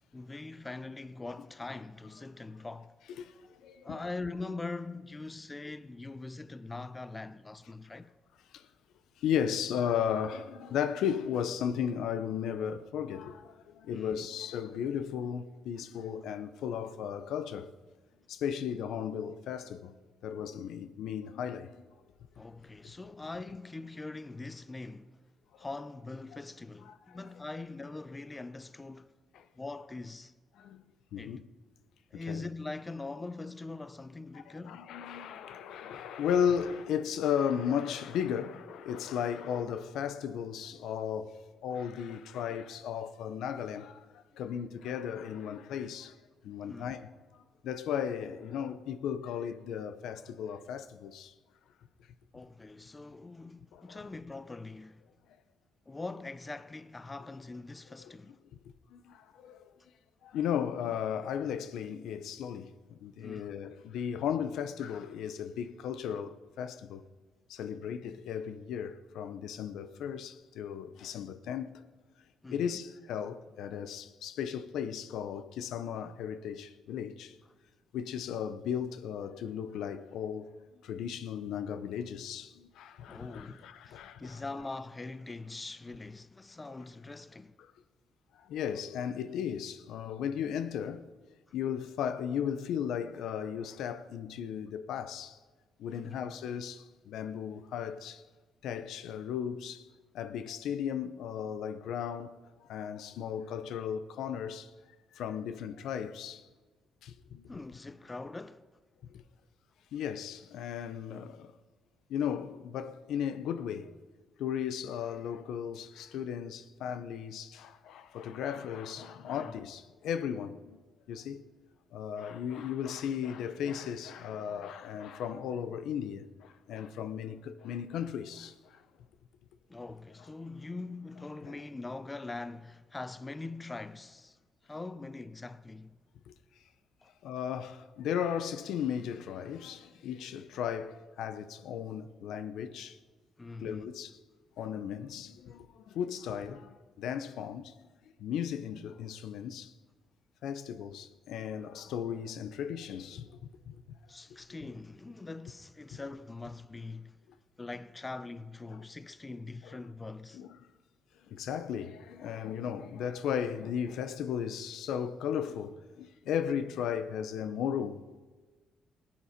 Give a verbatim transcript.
We finally got time to sit and talk. Uh, I remember you said you visited Nagaland last month, right? Yes, uh, that trip was something I will never forget. It was so beautiful, peaceful, and full of uh, culture, especially the Hornbill Festival. That was the main, main highlight. Okay, so I keep hearing this name, Hornbill Festival, but I never really understood what is it. Is Okay. it like a normal festival or something bigger? Well, it's uh, much bigger. It's like all the festivals of all the tribes of uh, Nagaland coming together in one place, in one Hmm. time. That's why, you know, people call it the Festival of Festivals. Okay, so tell me properly, what exactly happens in this festival? You know, uh, I will explain it slowly. Hmm. The, the Hornbill Festival is a big cultural festival celebrated every year from December first to December tenth. It Hmm. is held at a s- special place called Kisama Heritage Village, which is uh, built uh, to look like old traditional Naga villages. Oh, Izama Heritage Village. That sounds interesting. Yes, and it is. Uh, when you enter, you will fi- you will feel like uh, you step into the past. Wooden houses, bamboo huts, thatched uh, roofs, a big stadium uh, like ground, and small cultural corners from different tribes. Hmm, is it crowded? Yes, and uh, you know, but in a good way. Tourists, uh, locals, students, families, photographers, artists, everyone. You see, uh, you, you will see their faces uh, and from all over India and from many co- many countries. Okay, so you told me Nagaland has many tribes. How many exactly? Uh, there are sixteen major tribes. Each tribe has its own language, Hmm. clothes, ornaments, food style, dance forms, music intru- instruments, festivals, and stories and traditions. sixteen. Hmm, That's itself must be like traveling through sixteen different worlds. Exactly. And you know, that's why the festival is so colorful. Every tribe has a moral.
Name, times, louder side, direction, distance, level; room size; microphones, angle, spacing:
voice 1, 0.1-2.9 3.8-8.1 13.9-14.3 22.4-25.2 25.6-29.1 29.6-30.3 31.2-31.4 32.1-34.9 46.6-46.9 52.3-55.0 55.9-58.4 63.2-63.4 67.6-67.7 72.4-72.8 83.1-87.6 96.0-96.2 107.5-108.6 119.3-119.5 129.7-134.4 134.6-136.0 137.0-137.1 143.4-143.9 154.1-157.2 157.6-160.4, left 3 dB, 20° left, 0.5 m, -42 dB
voice 2, 3.2-4.0 8.5-8.7 9.2-17.7 18.3-20.0 20.2-21.8 26.9-27.0 29.3-29.4 30.6-31.4 32.1-32.5 34.3-41.4 41.6-46.1 46.4-47.1 47.6-51.3 53.7-54.0 58.0-58.1 58.9-59.7 60.2-67.0 67.5-71.7 72.5-77.3 77.9-80.5 80.8-84.4 87.6-87.7 88.3-91.1 91.5-95.4 95.8-98.2 98.6-99.8 100.1-102.4 102.7-104.7 105.1-106.4 107.0-107.5 109.1-109.2 109.9-111.5 112.1-113.9 114.4-120.8 121.1-121.5 121.9-128.8 131.4-131.5 136.3-136.4 137.2-143.0 143.6-144.1 144.6-147.7 148.2-149.7 150.4-154.0 159.6-159.7 160.3-160.5 161.3-168.2, left 8 dB, 80° left, 0.7 m, -35 dB
18.5 x 8.8 x 5.1 m
cardioid pair, 90°, 0 cm